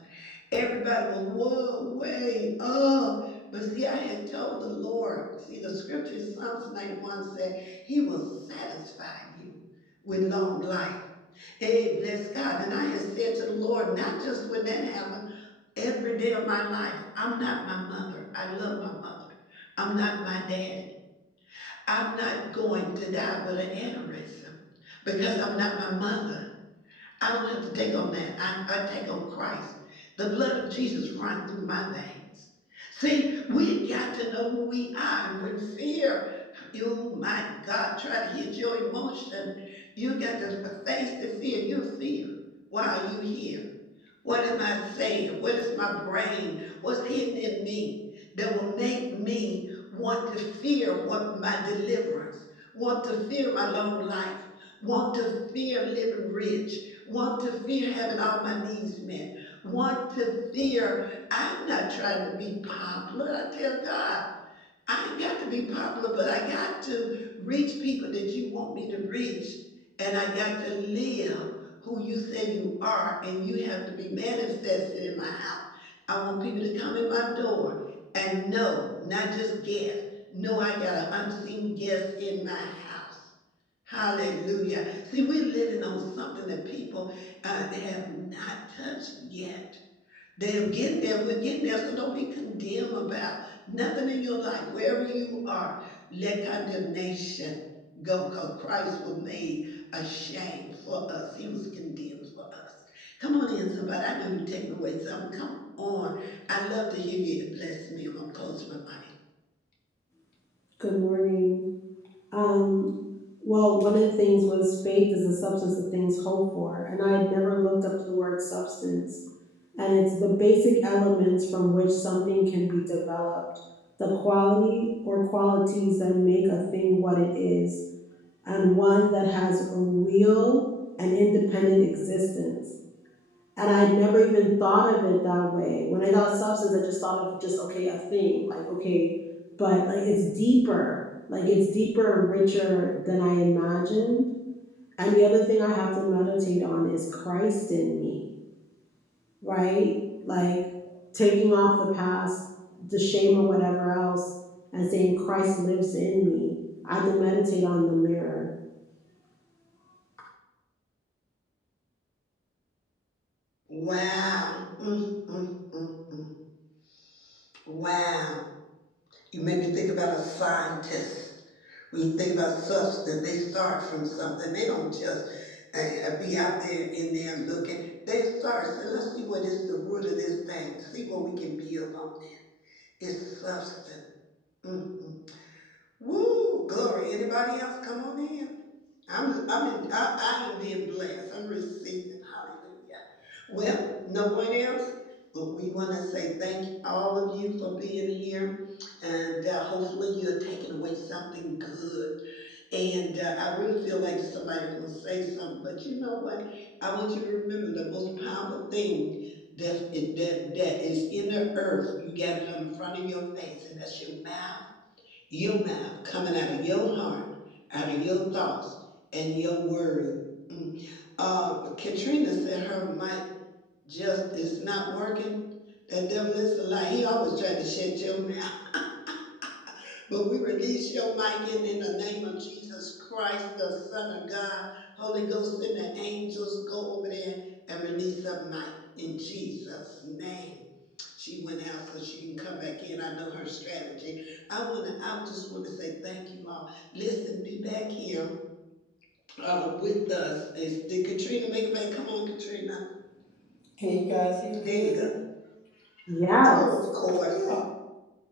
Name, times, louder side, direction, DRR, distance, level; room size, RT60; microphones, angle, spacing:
voice 1, 0.0-9.5 10.0-11.0 11.4-15.5 15.8-19.2 19.5-20.8 21.5-24.5 24.8-26.5 26.9-32.4 32.7-42.3 42.7-43.6 44.2-69.6 70.0-77.8 78.1-80.0 80.3-83.3 83.9-89.6 90.1-97.6 97.9-102.6 102.9-109.0 163.7-166.3 167.2-167.4 167.7-168.5 169.3-171.3 171.6-182.4 182.7-184.0 184.6-185.7 186.0-188.5 189.1-194.9 195.3-198.5 198.8-214.6 215.1-217.3 217.7-218.7 219.1-220.2 220.5-223.3 223.9-225.4 225.9-237.3 237.7-238.7 239.0-240.6 241.1-248.3 249.4-252.8 254.6-255.1 256.4-257.4, left 1 dB, 60° left, -4 dB, 2.6 m, -31 dB
voice 2, 110.8-111.6 112.3-112.9 113.4-119.1 119.7-123.4 124.0-127.7 128.4-130.6 131.0-132.6 133.6-139.1 139.6-141.0 141.3-144.2 145.0-148.2 149.4-149.9 150.2-150.6 151.1-152.3 152.8-154.2 154.7-156.5 156.8-158.5 256.1-256.7, equal, 15° left, -4 dB, 1.3 m, -23 dB
voice 3, 253.8-255.1 257.2-257.6, right 1 dB, 45° left, -5 dB, 3.5 m, -29 dB
14.5 x 5.8 x 3.6 m, 1.0 s
head